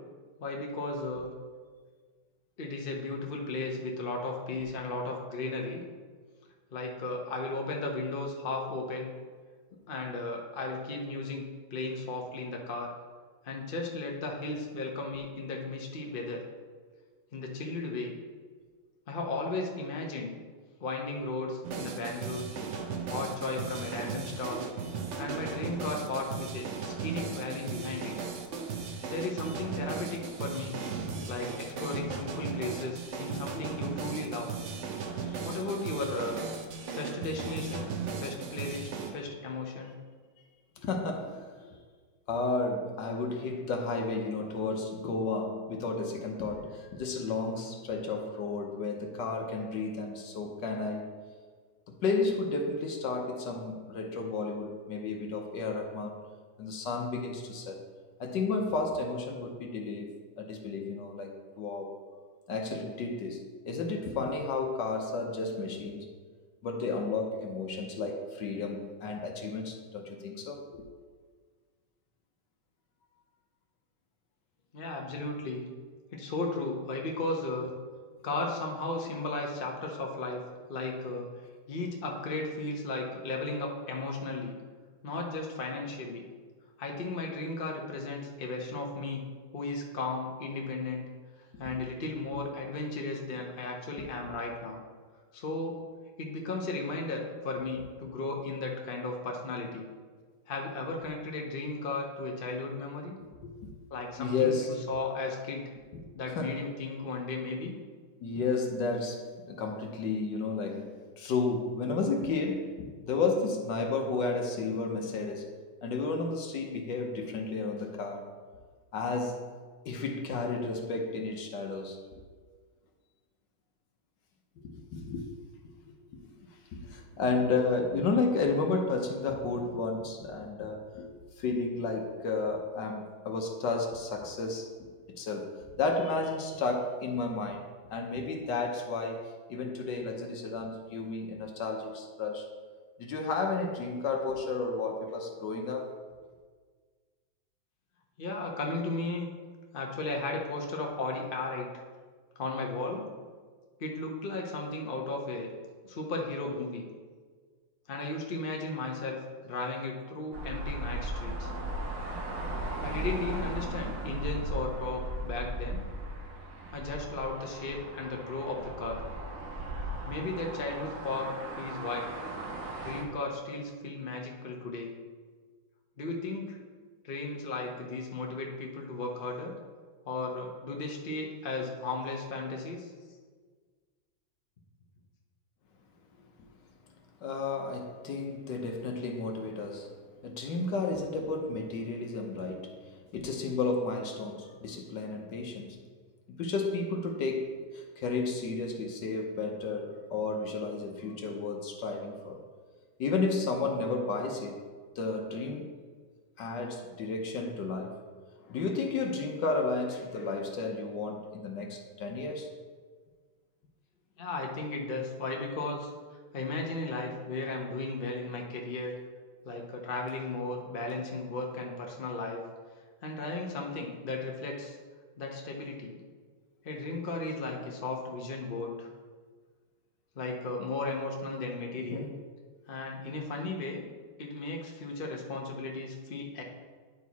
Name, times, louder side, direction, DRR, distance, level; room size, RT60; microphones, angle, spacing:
voice 1, 0.4-1.3 2.6-5.8 6.7-9.1 9.9-11.4 11.7-12.9 13.4-16.4 17.3-18.1 19.1-20.3 20.8-22.5 23.1-24.7 25.2-28.1 29.1-30.8 31.3-34.5 35.4-36.4 36.9-37.9 38.2-40.0 74.7-75.7 76.1-77.7 78.2-80.4 80.7-81.3 81.7-84.5 85.0-86.2 86.8-89.2 89.5-91.0 91.6-94.8 95.3-95.7 96.2-99.9 100.5-103.1 103.9-105.7 106.1-107.7 148.2-149.3 149.7-151.8 152.4-153.1 153.8-155.5 155.8-156.8 157.9-161.5 162.8-165.8 166.7-169.0 170.1-172.1 172.8-174.9 176.0-176.6 177.0-179.5 180.1-182.9 214.2-215.9 216.3-218.9 219.4-222.4 223.0-224.8 225.2-226.0 226.6-228.9 230.2-232.1 232.7-233.8 234.2-236.4, left 3 dB, 45° left, 0 dB, 0.7 m, -35 dB
sound 1, 21.6-39.1, right 5 dB, 70° right, 0.7 m, -37 dB
voice 2, 35.1-35.5 40.8-41.8 42.3-51.1 51.9-56.2 56.6-57.8 58.2-62.0 62.5-66.1 66.6-70.9 91.5-91.8 103.2-103.7 104.2-104.8 105.9-106.7 108.2-118.4 118.9-119.5 119.9-122.0 124.6-125.3 125.8-131.1 131.4-135.5 135.8-142.5 143.0-145.9 186.4-186.5 187.2-190.0 190.2-195.8 196.3-202.4 203.0-204.7 204.9-205.7 206.4-208.0 208.5-212.5 231.8-232.1, left 3 dB, 70° left, 3 dB, 1.4 m, -32 dB
sound 2, 160.3-173.0, right 1 dB, 50° right, 1.1 m, -37 dB
10.5 x 4.6 x 4.1 m, 1.5 s
omnidirectional pair, 2.2 m